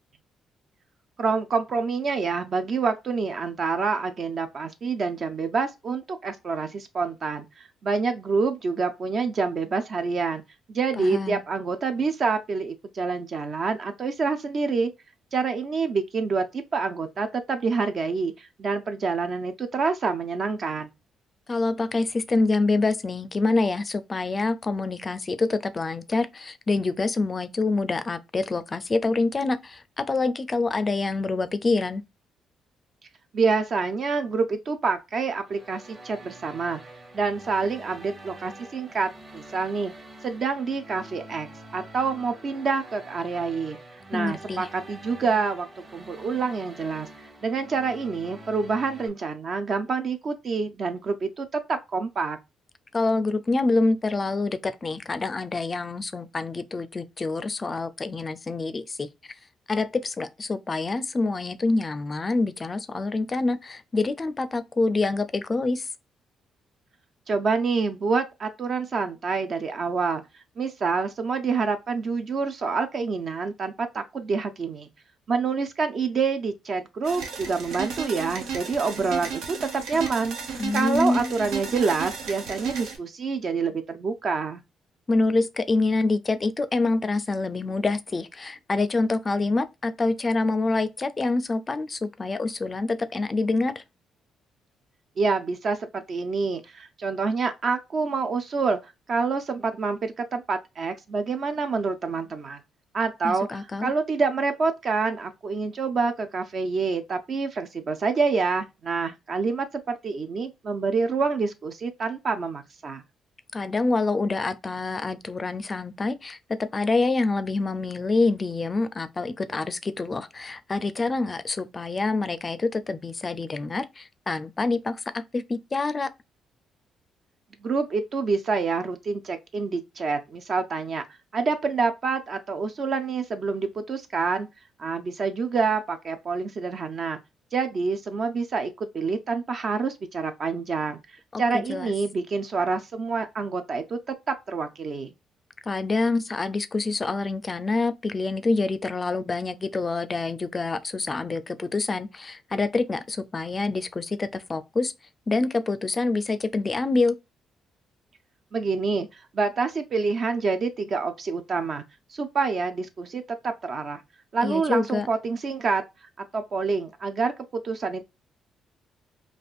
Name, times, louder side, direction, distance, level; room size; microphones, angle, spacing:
voice 1, 1.2-10.4 10.7-14.9 15.3-20.9 33.3-36.8 37.1-39.9 40.2-43.8 44.1-45.7 45.9-47.1 47.4-52.4 67.3-70.2 70.6-74.9 75.3-84.6 95.2-102.6 102.9-113.0 127.6-131.0 131.3-134.5 134.8-137.2 137.5-141.0 141.4-145.1 158.5-161.8 162.1-164.0 164.3-165.8 166.3-168.1, right 4 dB, 50° right, 0.5 m, -27 dB
voice 2, 11.0-11.4 21.5-32.0 44.1-44.7 52.9-59.1 59.7-65.9 80.6-81.3 85.1-93.7 103.2-103.9 113.5-126.1 141.3-141.9 145.7-154.9 155.3-157.1 164.4-165.1, left 3 dB, 30° left, 0.4 m, -26 dB
sound 1, 35.4-49.1, right 1 dB, 30° right, 1.0 m, -46 dB
sound 2, 77.0-83.0, right 6 dB, 85° right, 0.8 m, -34 dB
3.4 x 2.5 x 2.3 m
cardioid pair, 90°, 0 cm